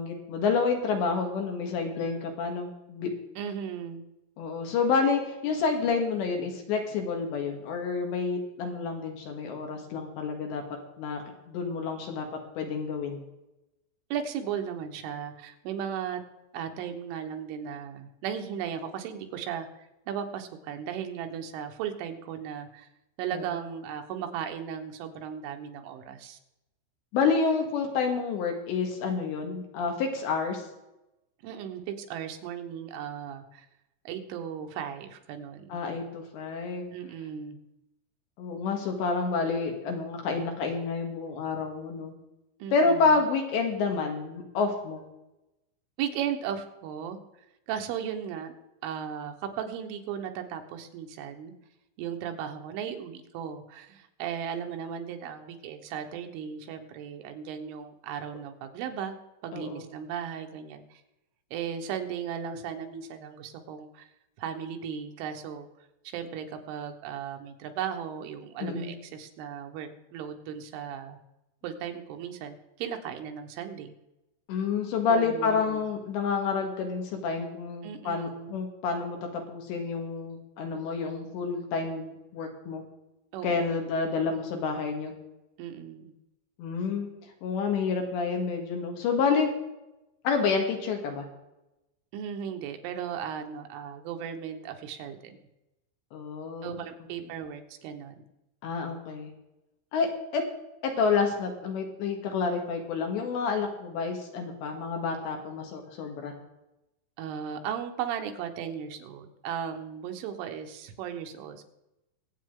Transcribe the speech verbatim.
Banggit mo, dalawa yung trabaho mo 'no, may sideline ka pa 'no? Bi Mhm. Oo, so bale yung sideline mo na yun is flexible ba yun or may ano lang din siya, may oras lang talaga dapat na dun mo lang siya dapat puwedeng gawin? Flexible naman siya. May mga, ah, time nga lang din na nanghihinayang ako kasi hindi ko siya napapasukan dahil nga dun sa full-time ko na Mm. talagang, ah, kumakain ng sobrang dami ng oras. Bale yung full-time mong work is ano yun, ah, fixed hours? Mm, fixed hours morning, ah, eight to five gano'n. Ah, eight to five. Mm. Oo nga, so parang bale ano nga, kain na kain nga yung buong araw mo 'no? Pero Mm. 'pag weekend naman, off mo? Weekend off ko, kaso yun nga, ah, kapag hindi ko natatapos minsan yung trabaho ko, naiuwi ko. Eh, alam mo naman din ang weekend, Saturday, siyempre andiyan yung araw ng paglaba, Oo. paglinis ng bahay, ganyan. Eh, Sunday nga lang sana minsan ang gusto kong family day kaso siyempre kapag, ah, may trabaho, yung alam mo yung Mm. excess na workload dun sa full-time ko minsan kinakain na ng Sunday. Hmm, so bale Oo. parang nangangarag ka din sa time kung paano Mm. kung paano mo tatapusin yung ano mo, yung full-time work mo, kaya Oo. nadadala mo sa bahay niyo? Mm. Hmm, oo nga mahirap nga yan medyo 'no. So bale, ano ba yan, teacher ka ba? Hmm, hindi pero ano, ah, government official din. So, Oh, parang okey. paperworks gano'n. Ah, okey. Ay et eto last na may may ka-clarify ko lang, yung mga anak mo ba is ano pa, mga bata pa maso sobra? Ah, ang panganay ko ten years old, ang bunso ko is four years old.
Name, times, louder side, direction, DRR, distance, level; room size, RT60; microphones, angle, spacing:
voice 1, 0.0-3.1 4.4-10.6 11.0-12.3 12.6-13.2 23.3-23.6 27.1-30.6 35.7-36.9 38.4-42.1 42.7-45.0 59.5-59.9 68.6-68.9 74.5-82.8 83.4-85.1 86.6-87.1 87.4-89.5 90.2-91.3 96.1-96.8 97.2-97.3 98.6-99.3 99.9-100.4 100.8-106.3, left 5 dB, 70° left, 3 dB, 3.7 m, -29 dB
voice 2, 3.4-4.0 14.1-16.2 16.5-22.9 23.2-26.4 31.4-33.7 34.1-35.8 36.9-37.6 42.6-43.2 46.0-47.2 47.7-48.5 48.8-51.5 52.0-59.2 59.4-61.0 61.5-64.1 64.4-65.7 66.1-71.2 71.6-74.0 75.1-75.8 77.8-78.6 83.3-83.9 85.6-86.1 92.1-95.4 96.6-98.2 107.2-111.6, right 8 dB, 85° right, 5 dB, 3.6 m, -36 dB
23.0 x 8.5 x 3.7 m, 0.94 s
omnidirectional pair, 5.5 m